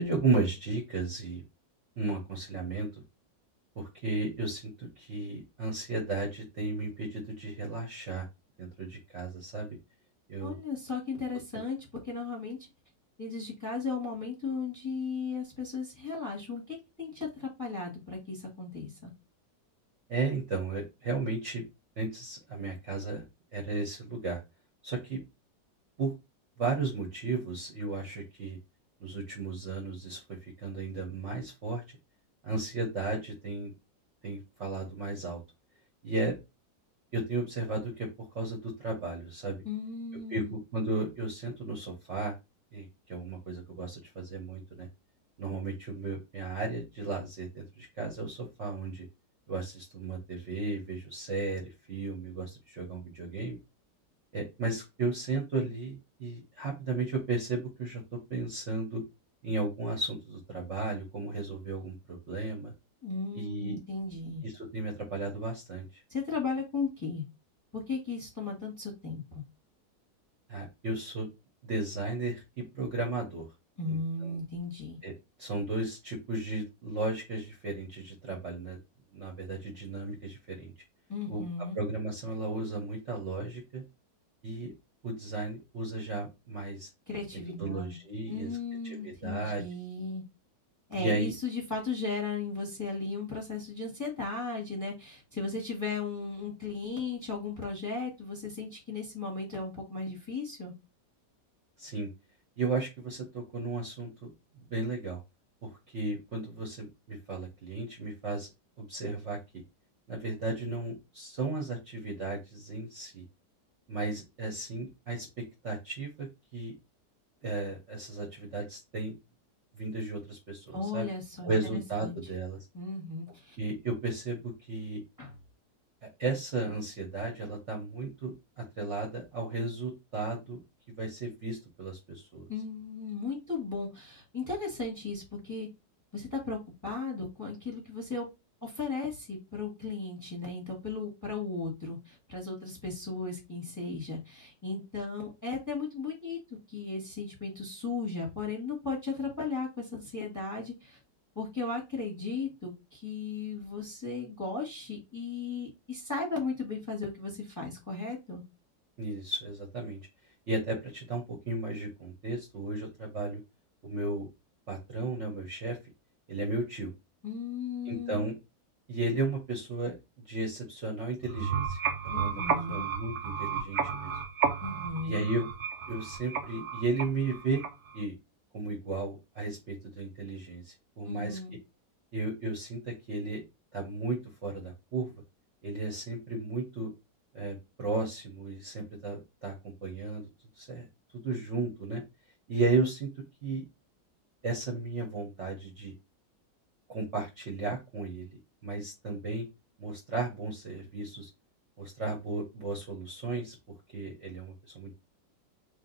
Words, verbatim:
Teria algumas dicas e um aconselhamento, porque eu sinto que a ansiedade tem me impedido de relaxar dentro de casa, sabe? Eu Olha só que interessante, porque normalmente dentro de casa é o momento onde as pessoas se relaxam. O que que tem te atrapalhado para que isso aconteça? É, então, é, realmente, antes a minha casa era esse lugar. Só que, por vários motivos, eu acho que nos últimos anos isso foi ficando ainda mais forte, a ansiedade tem, tem falado mais alto. E é, eu tenho observado que é por causa do trabalho, sabe? Eu Hum, fico, quando eu sento no sofá, e que é uma coisa que eu gosto de fazer muito, né? Normalmente o meu, minha área de lazer dentro de casa é o sofá, onde eu assisto uma T V, vejo série, filme, gosto de jogar um videogame. É, mas eu sento ali e rapidamente eu percebo que eu já estou pensando em algum assunto do trabalho, como resolver algum problema, hum, e entendi. isso tem me atrapalhado bastante. Você trabalha com o quê? Por que que isso toma tanto seu tempo? Ah, eu sou designer e programador, Hum, então entendi. Eh, são dois tipos de lógicas diferentes de trabalho, né, na verdade dinâmicas diferentes. O a Uhum. programação ela usa muita lógica e o design usa já mais Criatividade. metodologias, Hum, criatividade, entendi. e É, aí isso de fato gera em você ali um processo de ansiedade, né. Se você tiver um um cliente, algum projeto, você sente que nesse momento é um pouco mais difícil? sim. E eu acho que você tocou num assunto bem legal, porque quando você me fala cliente, me faz observar que, na verdade, não são as atividades em si, mas é sim a expectativa que, eh, essas atividades têm vindas de outras pessoas, sabe? Olha só, O resultado interessante. delas. Uhum. Porque eu percebo que e essa ansiedade, ela está muito atrelada ao resultado que vai ser visto pelas pessoas. Hum, muito bom. Interessante isso, porque você está preocupado com aquilo que você o oferece para o cliente, né, então pelo para o outro, para as outras pessoas, quem seja. Então, é até muito bonito que esse sentimento surja, porém ele não pode te atrapalhar com essa ansiedade, porque eu acredito que você goste e e saiba muito bem fazer o que você faz, correto? Isso, exatamente. E até para te dar um pouquinho mais de contexto, hoje eu trabalho o meu patrão, né, o meu chefe, ele é meu tio. Hum. Então e ele é uma pessoa de excepcional inteligência, é uma pessoa muito inteligente mesmo. E aí Uhum. eu eu sempre e ele me vê e como igual a respeito da inteligência, por mais Uhum. que eu eu sinta que ele está muito fora da curva, ele é sempre muito, eh, próximo e sempre está tá acompanhando, tudo certo, tudo junto, né. E aí eu sinto que essa minha vontade de compartilhar com ele, mas também mostrar bons serviços, mostrar boa boas soluções, porque ele é uma pessoa muito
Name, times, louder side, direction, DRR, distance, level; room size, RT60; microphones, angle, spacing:
voice 1, 0.0-1.4 2.0-3.0 3.8-8.2 8.6-9.8 10.3-10.6 11.1-11.2 20.1-21.6 22.0-23.2 23.5-24.4 24.8-25.2 26.0-26.1 26.6-28.6 29.0-31.8 32.4-33.7 34.2-35.4 36.0-36.4 37.1-39.6 40.3-42.4 42.7-44.9 45.4-49.0 49.5-53.6 54.3-59.0 59.4-62.7 63.3-63.8 64.4-66.0 70.5-71.3 71.6-72.4 72.7-73.4 73.9-74.0 74.2-74.4 75.0-75.1 75.4-78.8 79.1-80.7 81.3-81.4 81.7-83.8 84.4-84.7 85.0-86.9 87.6-88.5 88.8-89.6 91.0-91.3 101.8-102.1 102.6-104.3 104.7-105.2 105.6-108.5 108.8-109.4 110.1-113.2 113.9-116.3 116.5-116.7 117.4-119.2 119.7-121.1 121.4-122.6 123.6-125.0 126.0-130.6 131.0-132.4 159.0-160.0 160.5-163.4 163.8-164.3 164.7-165.8 166.3-166.9 167.8-168.3 168.9-170.0 170.3-171.8 172.0-172.4 172.7-174.2 175.0-175.5 175.9-177.6 177.9-178.1 178.5-181.4 182.1-183.4 183.7-185.1 185.6-186.9 187.3-190.3 190.6-190.9 191.1-192.0 192.5-193.1 193.4-193.6 194.4-195.9 196.9-199.5 199.8-201.3 201.8-203.5 203.9-204.9, right 3 dB, 50° right, 0 dB, 1.0 m, -34 dB
voice 2, 10.4-11.8 12.0-12.6 13.2-19.1 39.6-40.5 63.0-64.4 66.1-67.2 67.7-69.4 73.8-75.0 81.1-81.8 87.1-88.0 88.3-90.2 90.9-100.7 120.7-122.2 122.7-123.6 125.2-125.3 132.5-135.7 136.1-138.3 138.6-146.4 146.7-151.0 151.3-158.4 167.2-168.3 172.1-172.9 174.6-175.3 181.0-181.5, left 4 dB, 10° left, 0 dB, 1.0 m, -36 dB
sound 1, 171.2-178.0, right 7 dB, 80° right, 0.6 m, -32 dB
3.4 x 2.6 x 3.8 m, 0.24 s
omnidirectional pair, 1.9 m